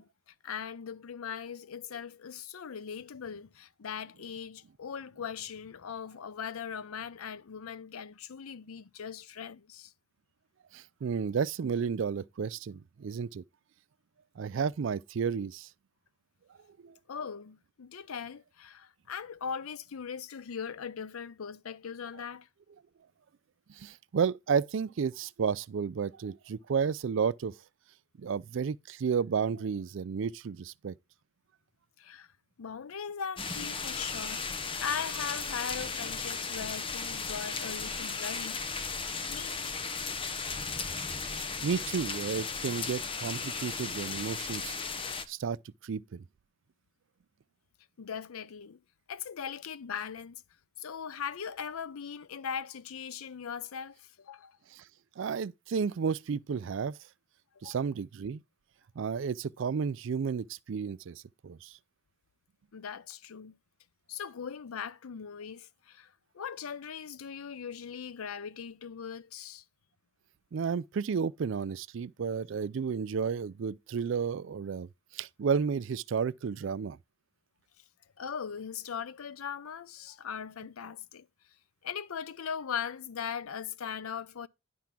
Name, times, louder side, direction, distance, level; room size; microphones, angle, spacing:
voice 1, 0.0-9.9 17.1-22.5 32.0-32.3 32.6-34.5 34.8-39.6 48.0-48.8 49.1-50.4 50.8-54.6 57.5-57.8 62.7-63.6 64.1-69.6 78.2-81.3 81.8-84.5, left 7 dB, 85° left, 0.5 m, -40 dB
voice 2, 10.7-13.4 14.4-15.7 16.8-16.9 23.8-27.5 28.2-30.9 41.3-44.8 45.3-45.6 45.8-46.2 54.7-54.8 55.2-56.9 57.6-58.4 59.0-61.7 70.5-74.9 75.1-77.0, right 6 dB, 60° right, 0.4 m, -32 dB
sound 1, 33.4-45.2, left 5 dB, 25° left, 0.7 m, -36 dB
10.5 x 3.6 x 5.9 m
head